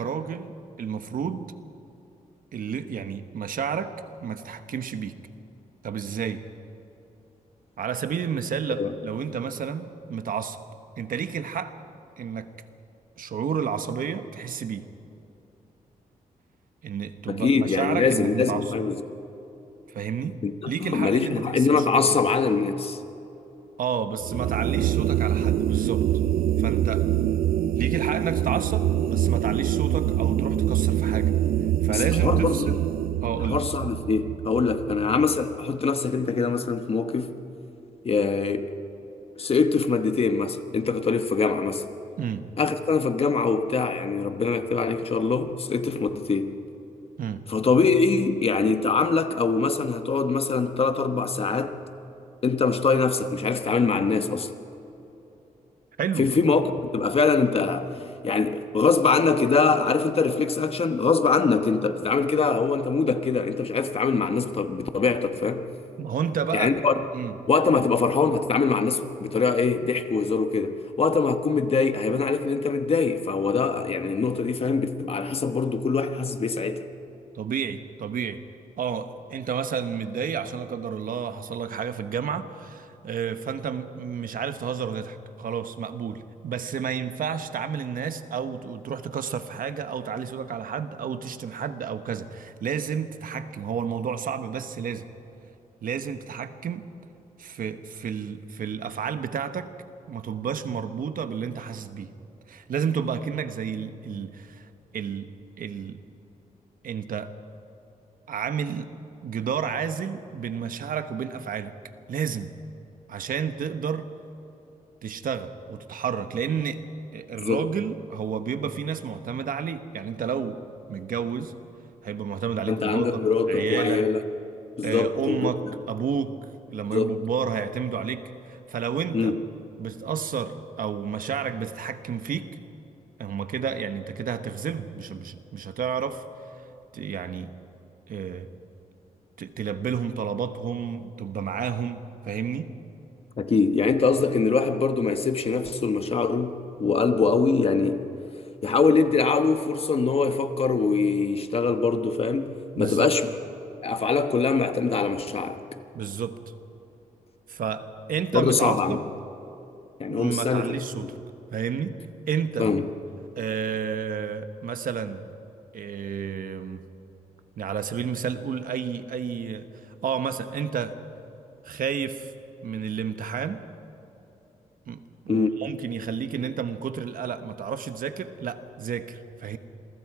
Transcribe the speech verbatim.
راجل المفروض اللي يعني مشاعرك ما تتحكمش بيك. طب ازاي؟ على سبيل المثال، لو, لو انت مثلا متعصب، انت ليك الحق انك شعور العصبية تحس بيه، ان تبقى اكيد يعني مشاعرك لازم انك لازم متعصب. فاهمني؟ ليك الحق ماليش ان حق ان تحس انا بشعور. اتعصب على الناس. اه بس ما تعليش صوتك على حد بالظبط. فانت ليك الحق انك تتعصب، بس ما تعليش صوتك او تروح تكسر في حاجة. بس فلازم الحوار برضه، تفصل. اه قول الحوار لي. صعب في ايه؟ اقول لك انا يعني مثلا احط نفسك انت كده مثلا في موقف، يا سقطت في مادتين مثلا، انت كطالب في جامعه مثلا، امم. اخر سنه في الجامعه وبتاع، يعني ربنا ما يكتب عليك ان شاء الله، سقطت في مادتين. امم. فطبيعي يعني تعاملك، او مثلا هتقعد مثلا ثلاث اربع ساعات انت مش طايق نفسك، مش عارف تتعامل مع الناس اصلا. حلو. في في مواقف بتبقى فعلا انت يعني غصب عنك كده، عارف انت ريفلكس اكشن غصب عنك انت بتتعامل كده، هو انت مودك كده، انت مش عارف تتعامل مع الناس بط- بطبيعتك، فاهم؟ ما هو انت يعني انت بقى. وقت امم. وقت ما هتبقى فرحان هتتعامل مع الناس بطريقه ايه، ضحك وهزار وكده. وقت ما هتكون متضايق هيبان عليك ان انت متضايق، فهو ده يعني النقطه دي، فاهم؟ بتبقى على حسب برضو كل واحد حاسس بايه ساعتها. طبيعي طبيعي. اه انت مثلا متضايق عشان لا قدر الله حصل لك حاجه في الجامعه. آه، فانت م- مش عارف تهزر وتضحك، خلاص مقبول. بس ما ينفعش تعامل الناس او ت- تروح تكسر في حاجه او تعلي صوتك على حد او تشتم حد او كذا. لازم تتحكم. هو الموضوع صعب بس لازم لازم تتحكم في في ال في الافعال بتاعتك، ما تبقاش مربوطه باللي انت حاسس بيه. لازم تبقى كأنك زي ال ال ال ال انت عامل جدار عازل بين مشاعرك وبين افعالك. لازم عشان تقدر تشتغل وتتحرك. لان بالظبط. الراجل هو بيبقى فيه ناس معتمدة عليه. يعني انت لو متجوز هيبقى معتمد عليك انت عندك مراتك، مراتك عيالك، وعيالك. آه، بالظبط و- امك، ابوك لما يبقوا بالظبط. كبار هيعتمدوا عليك. فلو انت امم. بتتأثر او مشاعرك بتتحكم فيك، هما كده يعني انت كده هتخذلهم. مش مش مش هتعرف ت- يعني آه، ت- تلبي لهم طلباتهم، تبقى معاهم. فاهمني؟ اكيد يعني انت قصدك ان الواحد برضو ما يسيبش نفسه لمشاعره وقلبه قوي، يعني يحاول يدي لعقله فرصة ان هو يفكر ويشتغل برضو، فاهم؟ ما تبقاش بالظبط. افعالك كلها معتمدة على مشاعرك. بالظبط. فانت برضو صعب عامة، متعصب، يعني هو مش ما سهل في تعليش الأول. صوتك. فاهمني؟ انت فاهم. آه مثلا آه على سبيل المثال قول اي اي اه مثلا انت خايف من الامتحان، م- امم. ممكن يخليك ان انت من كتر القلق ما تعرفش تذاكر. لا ذاكر. فاهم؟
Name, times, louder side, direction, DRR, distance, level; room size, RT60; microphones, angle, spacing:
voice 1, 0.0-1.5 2.5-3.9 4.2-5.2 5.8-6.4 7.8-10.6 11.0-11.8 12.2-12.5 13.2-14.9 16.8-18.6 19.9-20.4 20.6-22.2 23.8-26.1 26.6-27.1 27.7-31.3 31.8-32.8 33.2-33.6 42.2-42.5 47.2-47.4 56.0-56.3 66.0-66.7 67.1-67.3 67.7-67.8 77.3-78.4 78.8-95.1 95.8-96.9 97.4-99.7 100.1-102.1 102.5-105.3 105.6-106.0 106.8-107.3 108.3-108.9 109.2-111.7 112.1-112.5 113.1-114.1 115.0-116.8 117.1-120.6 120.9-121.5 122.0-123.2 123.5-124.1 124.8-129.4 129.8-132.5 133.2-136.2 136.9-137.5 138.1-138.5 139.4-142.7 152.8-153.2 155.9-156.4 157.5-159.1 160.1-161.2 161.5-162.0 162.3-162.7 163.4-165.3 165.7-166.8 167.6-171.0 171.6-172.3 172.6-173.6 174.9-179.6, right 7 dB, 75° right, 10 dB, 1.1 m, -31 dB
voice 2, 17.3-19.0 20.4-23.0 31.9-32.8 33.5-37.3 38.0-38.7 39.4-41.8 42.6-46.6 47.5-51.8 52.4-54.5 56.2-57.9 58.2-65.7 66.5-67.1 67.5-76.8 117.4-117.6 122.7-124.2 124.8-125.7 126.9-127.1 129.1-129.3 143.4-148.1 148.6-153.3 153.8-155.6 158.3-159.0 160.0-160.7 162.6-162.8 175.3-175.5, left 4 dB, 40° left, 9 dB, 1.2 m, -23 dB
sound 1, 24.2-35.5, right 11 dB, 90° right, 0.5 m, -24 dB
27.5 x 23.0 x 4.9 m, 2.9 s
wide cardioid pair, 125°, 15 cm